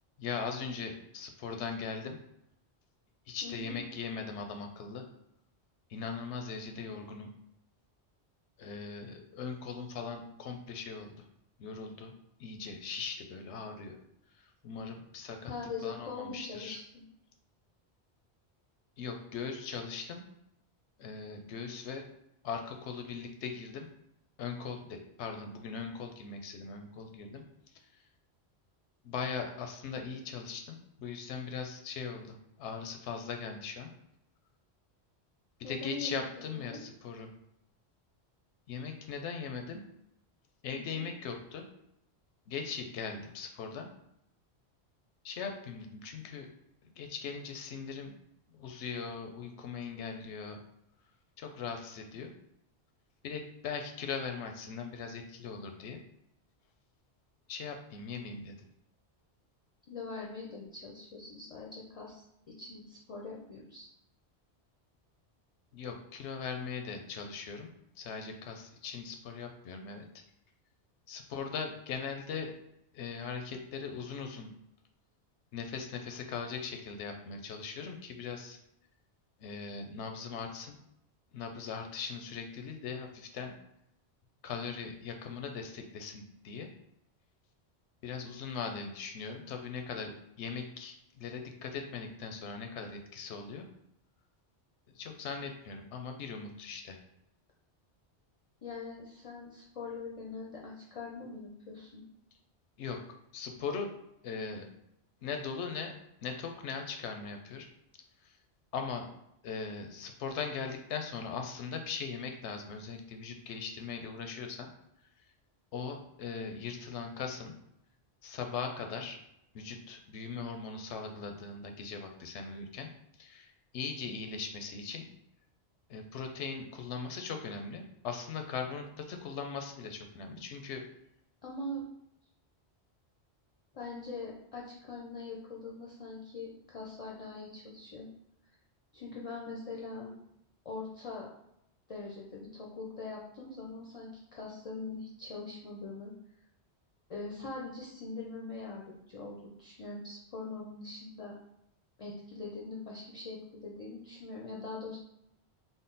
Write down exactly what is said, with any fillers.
Ya az önce spordan geldim. Hı Hiç de hı. yemek yiyemedim adam akıllı. İnanılmaz derecede yorgunum. Ee, ön kolum falan komple şey oldu. Yoruldu. İyice şişti böyle ağrıyor. Umarım bir sakatlık Sadece falan kol mu olmamıştır. çalıştı? Yok, göğüs çalıştım. Ee, göğüs ve arka kolu birlikte girdim. Ön kol de, pardon, bugün ön kol girmek istedim. Ön kol girdim. Baya aslında iyi çalıştım. Bu yüzden biraz şey oldu. Ağrısı fazla geldi şu an. Bir de Neden geç yemek yaptım ya yemedin? sporu. Yemek neden yemedim? Evde yemek yoktu. Geç geldim spordan. Şey yapayım dedim. Çünkü geç gelince sindirim uzuyor, uykumu engelliyor. Çok rahatsız ediyor. Bir de belki kilo verme açısından biraz etkili olur diye. Şey yapmayayım, yemeyeyim dedim. Kilo vermeye de mi çalışıyorsun? Sadece kas için spor yapmıyor musun? Yok, kilo vermeye de çalışıyorum. Sadece kas için spor yapmıyorum, evet. Sporda genelde e, hareketleri uzun uzun nefes nefese kalacak şekilde yapmaya çalışıyorum ki biraz e, nabzım artsın. Nabız artışını sürekli değil de hafiften kalori yakımını desteklesin diye. Biraz uzun vadeli düşünüyorum. Tabii ne kadar yemeklere dikkat etmedikten sonra ne kadar etkisi oluyor çok zannetmiyorum ama bir umut işte. Yani sen sporları genelde aç karnına mı yapıyorsun? Yok, sporu e, ne dolu ne ne tok ne aç karnına yapıyorum. Ama e, spordan geldikten sonra aslında bir şey yemek lazım. Özellikle vücut geliştirmeyle uğraşıyorsan o e, yırtılan kasın sabaha kadar vücut büyüme hormonu salgıladığında gece vakti sen uyurken iyice iyileşmesi için e, protein kullanması çok önemli. Aslında karbonhidratı kullanması bile çok önemli. Çünkü Ama bence aç karnına yapıldığında sanki kaslar daha iyi çalışıyor. Çünkü ben mesela orta derecede bir toklukta yaptığım zaman sanki kaslarımın hiç çalışmadığını, e, sadece sindirmeme yardımcı olduğunu düşünüyorum. Sporun onun dışında etkilediğini, başka bir şey etkilediğini düşünmüyorum. Ya daha doğrusu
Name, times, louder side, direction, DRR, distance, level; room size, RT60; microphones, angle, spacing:
voice 1, 0.2-2.2 3.3-5.1 5.9-7.3 8.6-11.2 11.6-12.1 12.4-14.0 14.6-15.5 15.8-16.8 19.0-20.2 21.0-22.1 22.4-23.9 24.4-27.4 29.0-33.9 35.6-37.3 38.7-39.8 40.6-41.6 42.5-43.9 45.2-46.5 47.0-48.2 48.5-50.6 51.4-52.3 53.2-56.0 57.5-58.7 65.7-67.7 68.0-70.2 71.1-72.6 72.9-74.5 75.5-78.6 79.4-80.8 81.3-83.5 84.4-86.7 88.0-93.7 94.9-97.0 102.8-103.0 103.3-103.9 104.2-104.7 105.2-105.9 106.2-107.7 108.2-108.3 108.7-109.1 109.4-114.7 115.7-117.5 118.2-119.2 119.5-122.9 123.2-125.1 125.9-130.8, left 5 dB, 90° left, 5 dB, 0.9 m, -40 dB
voice 2, 3.4-3.8 6.9-7.0 15.5-17.0 35.6-36.8 40.7-41.1 59.9-62.2 62.6-63.9 98.6-102.0 131.4-131.8 133.7-138.1 138.9-140.2 140.6-141.3 141.9-146.1 147.1-151.3 152.0-155.0, left 3 dB, 45° left, -2 dB, 0.4 m, -42 dB
3.8 x 2.0 x 3.8 m, 0.79 s
omnidirectional pair, 1.1 m